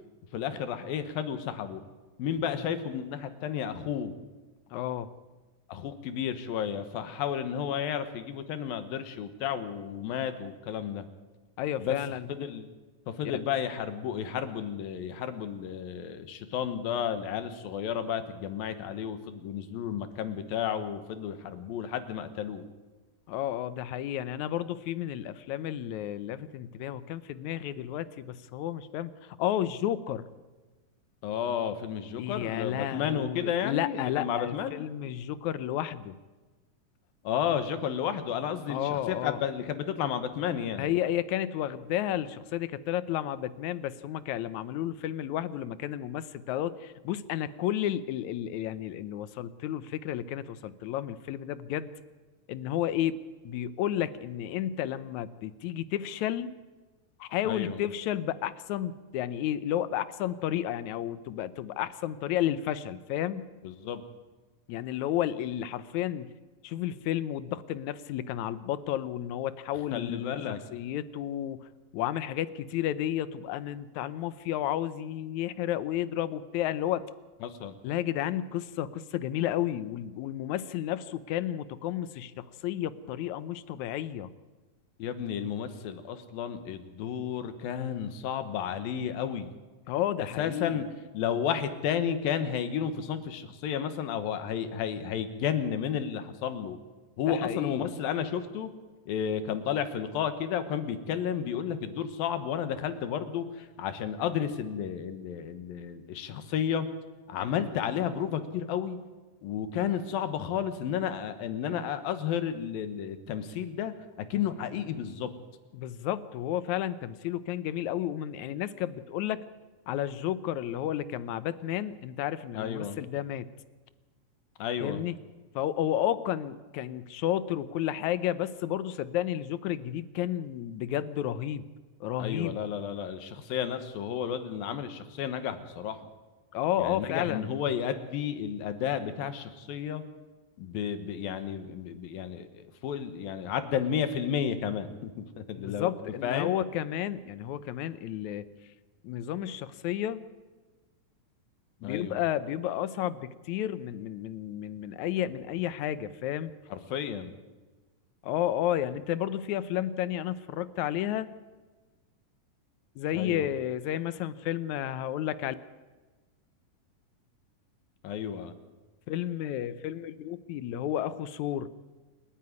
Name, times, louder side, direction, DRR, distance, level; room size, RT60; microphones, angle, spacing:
voice 1, 0.3-1.8 2.2-4.1 5.7-11.1 11.8-12.0 12.3-12.7 13.1-22.6 31.2-34.9 37.2-40.9 57.4-57.8 63.6-64.0 69.9-70.6 77.4-77.8 85.0-89.5 90.4-90.9 91.1-96.8 97.2-98.7 99.1-106.9 107.3-109.0 109.4-115.3 122.5-123.0 124.6-125.0 132.2-136.1 136.8-140.0 140.6-145.9 146.2-146.5 151.8-152.2 156.7-157.3 163.1-163.5 168.0-168.5, left 8 dB, 90° left, 10 dB, 3.1 m, -32 dB
voice 2, 4.7-5.1 11.6-12.3 13.2-13.3 23.3-30.3 32.2-36.2 38.7-39.4 40.8-51.9 52.5-53.2 53.4-56.5 57.2-63.5 64.7-66.3 66.6-70.4 70.7-77.1 77.8-84.3 89.9-90.8 97.3-97.9 115.7-119.4 119.9-123.5 124.8-125.1 125.6-131.7 132.0-132.6 136.5-137.5 145.6-148.4 149.0-150.2 151.8-156.5 158.2-161.3 163.0-165.6 169.1-171.7, left 12 dB, 75° left, 15 dB, 1.8 m, -32 dB
28.0 x 10.0 x 9.6 m, 1.3 s
omnidirectional pair, 4.0 m